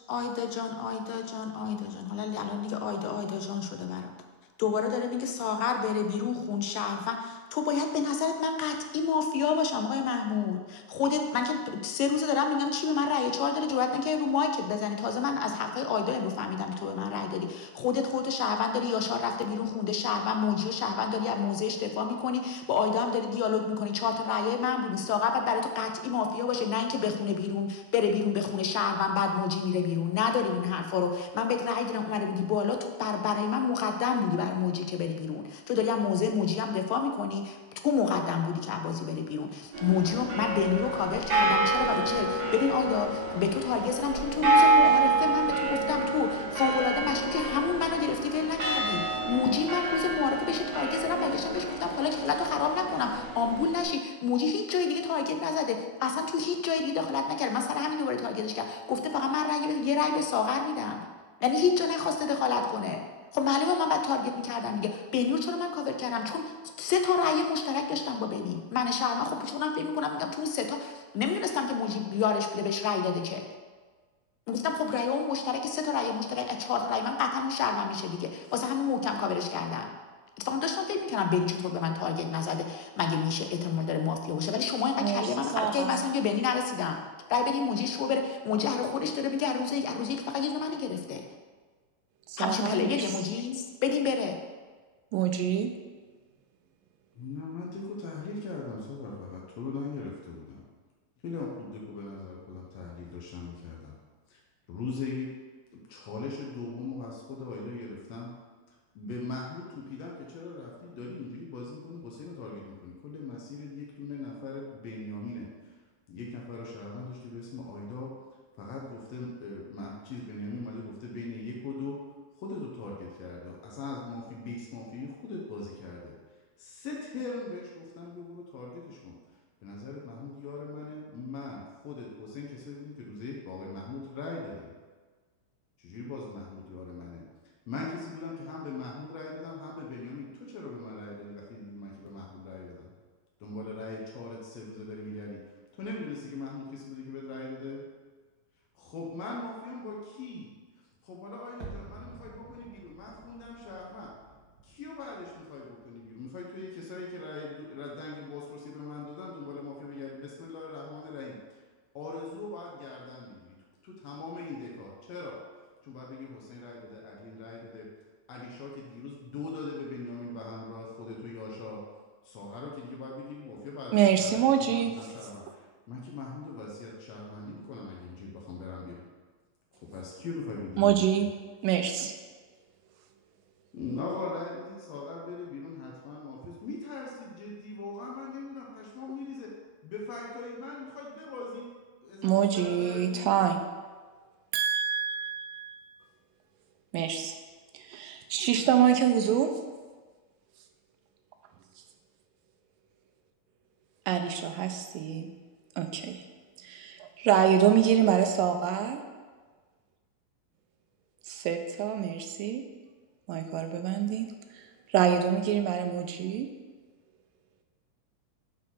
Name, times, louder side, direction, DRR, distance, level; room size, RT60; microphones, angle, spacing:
voice 1, 0.1-4.1 4.6-37.6 37.8-61.0 61.4-63.0 63.3-73.5 74.5-79.9 80.4-87.0 87.3-91.3 92.4-94.4, left 6 dB, 85° left, 5 dB, 2.3 m, -29 dB
sound 1, 39.7-53.8, right 2 dB, 60° right, 1.1 m, -28 dB
voice 2, 85.0-86.0 92.3-93.0 95.1-95.7 173.9-174.9 180.8-181.3 181.6-182.1 192.2-193.6 194.5-195.8 196.9-197.3 197.7-199.5 204.1-205.3 205.8-206.2 206.6-209.0 211.3-212.6 213.3-214.3 214.9-216.5, right 10 dB, 85° right, 6 dB, 2.2 m, -26 dB
voice 3, 97.1-100.6 101.2-103.9 104.3-104.4 104.7-105.3 105.7-108.3 109.0-115.7 116.1-118.1 118.6-122.0 122.4-126.1 126.6-129.1 129.6-134.7 135.8-137.2 137.7-142.9 143.4-145.4 145.7-147.8 148.8-150.5 151.0-154.1 154.6-161.6 162.0-163.6 163.8-165.4 165.8-167.9 168.3-171.8 172.2-179.0 179.7-181.3 183.7-189.5 189.8-191.7 192.0-193.4, left 3 dB, 70° left, -3 dB, 1.7 m, -40 dB
sound 2, 151.6-156.5 156.8-156.9, right 3 dB, 40° right, 1.5 m, -49 dB
6.4 x 4.3 x 5.6 m, 1.4 s
omnidirectional pair, 4.0 m